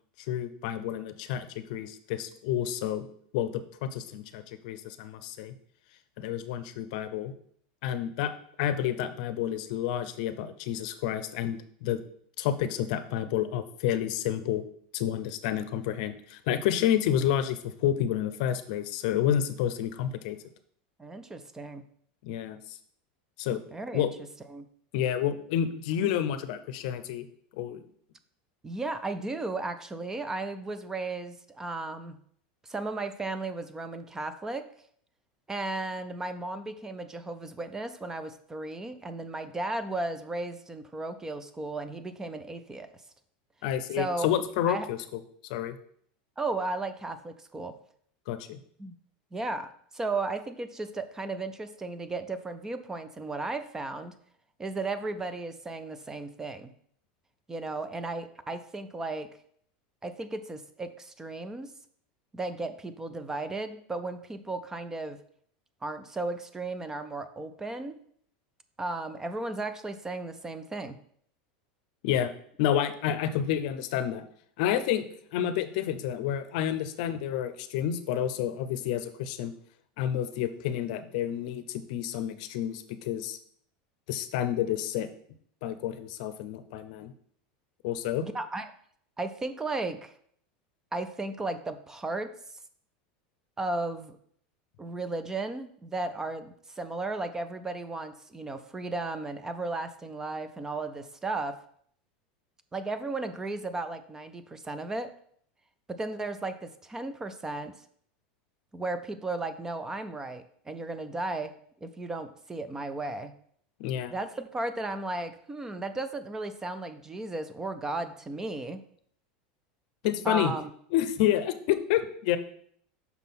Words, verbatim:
True Bible and the church agrees this also, well, the Protestant church agrees this, I must say, that there is one true Bible. And that I believe that Bible is largely about Jesus Christ, and the topics of that Bible are fairly simple to understand and comprehend. Like, Christianity was largely for poor people in the first place, so it wasn't supposed to be complicated. Interesting. Yes. So very well, interesting. Yeah. Well, in, do you know much about Christianity? Or yeah, I do actually. I was raised. Um, some of my family was Roman Catholic. And my mom became a Jehovah's Witness when I was three. And then my dad was raised in parochial school and he became an atheist. I see. So, so what's parochial I, school? Sorry. Oh, I like Catholic school. Got you. Yeah. So I think it's just a, kind of interesting to get different viewpoints. And what I've found is that everybody is saying the same thing, you know, and I, I think like, I think it's as extremes that get people divided. But when people kind of aren't so extreme and are more open, um, everyone's actually saying the same thing. Yeah, no, I, I completely understand that. And I think I'm a bit different to that, where I understand there are extremes, but also obviously as a Christian, I'm of the opinion that there need to be some extremes because the standard is set by God himself and not by man. Also, yeah, I, I think like, I think like the parts of religion that are similar, like everybody wants, you know, freedom and everlasting life and all of this stuff. Like everyone agrees about like ninety percent of it. But then there's like this ten percent where people are like, no, I'm right. And you're going to die if you don't see it my way. Yeah. That's the part that I'm like, hmm, that doesn't really sound like Jesus or God to me. It's funny. Um, yeah. Yeah.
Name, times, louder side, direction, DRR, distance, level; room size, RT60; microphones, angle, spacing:
voice 1, 0.3-3.1 3.3-5.5 6.2-7.3 7.8-8.3 8.6-12.0 12.4-14.7 14.9-20.4 22.2-22.8 23.4-23.6 23.9-24.1 24.9-27.3 27.5-27.8 43.6-45.2 45.5-45.8 48.3-48.6 72.0-72.3 72.6-74.2 74.6-75.0 75.3-79.5 80.0-83.4 84.1-85.1 85.6-87.1 87.8-88.3 113.8-114.1 120.0-120.5 120.9-122.4, left 10 dB, 60° left, 11 dB, 0.6 m, -29 dB
voice 2, 21.0-21.8 23.7-24.1 24.5-24.7 28.6-32.2 32.6-34.6 35.5-42.9 44.0-44.3 44.7-44.9 46.4-47.7 48.8-48.9 49.3-54.1 54.6-56.7 57.5-59.3 60.0-61.7 62.3-65.2 65.8-68.0 68.8-71.0 88.2-88.7 89.2-90.1 90.9-92.3 93.6-94.2 94.8-101.6 102.7-105.1 105.9-107.7 108.7-111.5 111.8-113.3 114.1-118.8 120.2-120.7, right 2 dB, 10° right, 11 dB, 0.4 m, -35 dB
5.9 x 3.7 x 5.8 m, 0.62 s
supercardioid pair, 155°, 5 cm